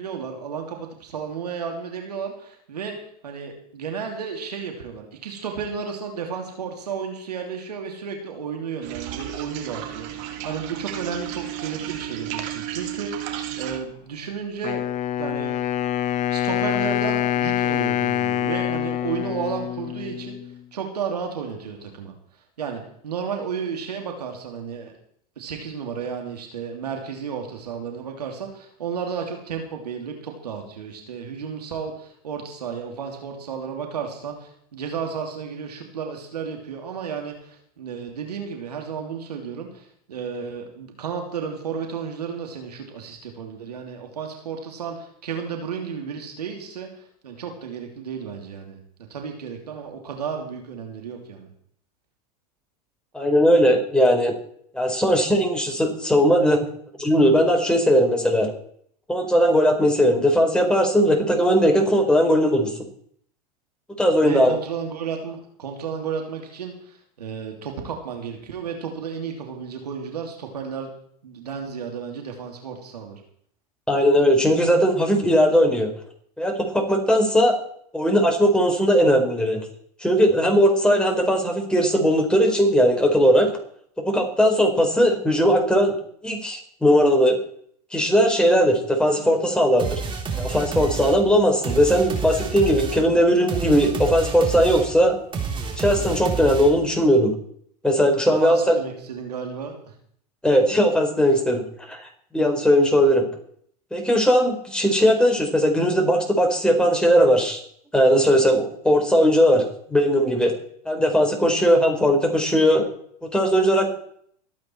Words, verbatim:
alan kapatıp savunmaya yardım edebiliyorlar ve hani genelde şey yapıyorlar. İki stoperin arasında defans forsa oyuncusu yerleşiyor ve sürekli oyunu yönlendiriyor, oyunu dağıtıyor. Hani bu çok önemli, çok kıymetli bir şey diyorsun. Çünkü e, düşününce yani stoperlerden yük oluyor ve hani oyunu o alan kurduğu için çok daha rahat oynatıyor takıma. Yani normal oyun şeye bakarsan hani sekiz numara yani işte merkezi orta sahalarına bakarsan onlar daha çok tempo belirleyip top dağıtıyor. İşte hücumsal orta sahaya, ofansif orta sahalara bakarsan ceza sahasına giriyor, şutlar, asistler yapıyor ama yani dediğim gibi her zaman bunu söylüyorum. Kanatların, forvet oyuncuların da senin şut, asist yapabilir. Yani ofansif orta sahan Kevin De Bruyne gibi birisi değilse yani çok da gerekli değil bence yani. Ya, tabii ki gerekli ama o kadar büyük önemleri yok yani. Aynen öyle yani. Yani sonuçta en güçlü savunma düşünülür. Ben daha çok şey severim mesela. Kontradan gol atmayı severim. Defansı yaparsın, rakip takım öndeyken kontradan golünü bulursun. Bu tarz oyunda kontradan gol atmak, kontradan gol atmak için e, topu kapman gerekiyor ve topu da en iyi kapabilecek oyuncular stoperlerden ziyade bence defansif orta sahalar. Aynen öyle. Çünkü zaten hafif ileride oynuyor. Veya topu kapmaktansa oyunu açma konusunda en önemlileri. Çünkü hem orta sahayla hem defans hafif gerisinde bulundukları için yani akıl olarak topu kaptıktan sonra pası hücuma aktaran ilk numaralı kişiler şeylerdir. Defansif orta sahalardır. Ofansif orta sahadan bulamazsın. Ve sen bahsettiğin gibi Kevin De Bruyne gibi ofansif orta saha yoksa Chelsea'nin çok önemli olduğunu düşünmüyorum. Mesela şu an Galatasaray demek istedin galiba. Evet, ofansif demek istedim. Bir yanlış söylemiş olabilirim. Peki şu an şey, şey hakkında düşünüyoruz. Mesela günümüzde box to box yapan şeyler var. Ee, nasıl söylesem orta saha oyuncular var. Bellingham gibi. Hem defansa koşuyor hem forvete koşuyor. Bu tarz oyuncular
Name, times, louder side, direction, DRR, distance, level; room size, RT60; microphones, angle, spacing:
voice 1, 0.0-3.0 3.2-14.9 15.2-15.6 16.3-20.4 20.7-22.1 22.6-24.9 25.4-46.9 47.2-48.8 49.1-51.5 64.2-70.9 71.2-73.2 98.2-99.8, right 6 dB, 90° right, 3 dB, 2.9 m, -33 dB
sound 1, 8.8-13.8, right 12 dB, 60° right, 2.5 m, -33 dB
Wind instrument woodwind instrument, 14.6-20.6, left 11 dB, 40° left, 0.7 m, -25 dB
voice 2, 53.1-54.3 54.7-56.6 57.0-58.5 59.1-62.7 64.0-64.5 73.9-75.9 76.4-77.6 77.9-79.6 80.0-83.5 84.1-85.9 86.2-87.4 87.9-90.0 90.4-95.2 95.8-97.3 97.8-98.7 100.4-101.6 101.9-102.1 102.3-103.2 103.9-107.6 107.9-110.5 110.8-112.9 113.3-113.9, equal, 5° left, 1 dB, 4.9 m, -19 dB
sound 2, 89.8-97.0, right 5 dB, 25° right, 3.4 m, -30 dB
24.5 x 8.8 x 4.6 m, 0.64 s
hypercardioid pair, 95°, 20 cm